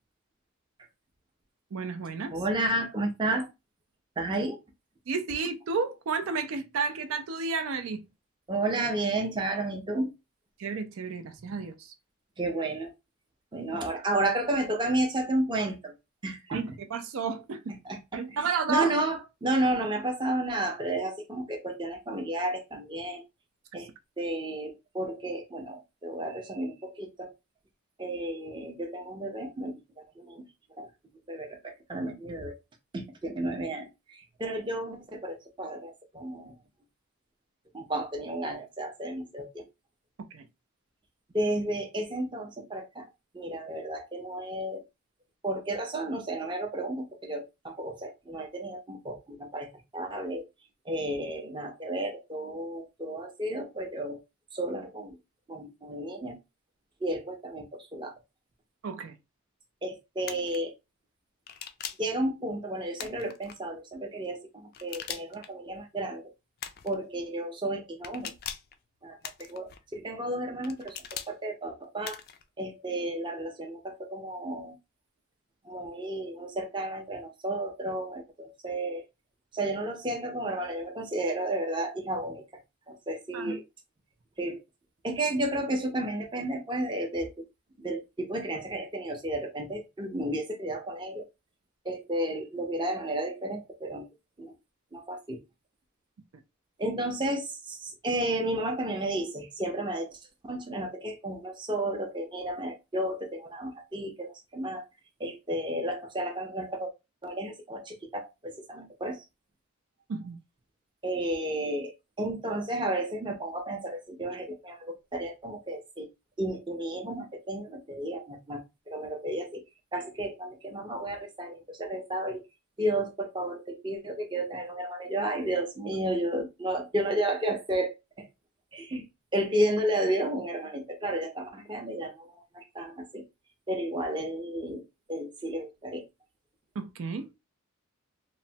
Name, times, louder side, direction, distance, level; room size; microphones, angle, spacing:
voice 1, 1.7-2.4 5.1-8.1 10.6-11.9 16.5-17.7 18.1-18.9 23.7-23.8 40.3-40.5 58.8-59.1 83.3-83.6 110.1-110.4 136.8-137.3, right 5 dB, 75° right, 0.4 m, -32 dB
voice 2, 2.3-3.5 4.2-4.6 8.5-10.1 12.4-12.9 13.5-15.9 16.2-16.6 17.8-18.0 18.3-23.2 23.7-23.9 24.2-27.3 28.0-29.8 30.2-30.4 30.8-30.9 31.3-32.6 32.9-36.5 37.7-39.6 41.3-43.0 43.3-44.8 45.4-49.7 49.9-50.5 50.9-54.2 54.5-55.2 55.5-56.4 57.0-58.1 59.8-60.7 62.0-66.2 66.8-68.3 69.0-71.0 71.3-72.2 72.6-74.7 75.7-79.0 79.5-82.4 82.9-83.6 84.4-84.6 85.0-87.3 87.8-91.2 91.8-94.1 94.4-94.5 94.9-95.4 96.8-100.1 100.5-104.8 105.2-106.9 107.2-109.2 111.0-111.9 112.2-116.1 116.4-119.6 119.9-122.4 122.8-128.3 128.7-129.0 129.3-133.2 133.7-134.8 135.1-136.0, right 1 dB, 20° right, 0.5 m, -32 dB
sound 1, 60.2-60.6 61.5-62.1 63.0-63.6 64.7-65.5 66.6-67.0 68.0-68.7 69.2-69.8 70.6-71.3 72.0-72.4, left 9 dB, 45° left, 0.3 m, -40 dB
3.0 x 2.1 x 2.7 m
head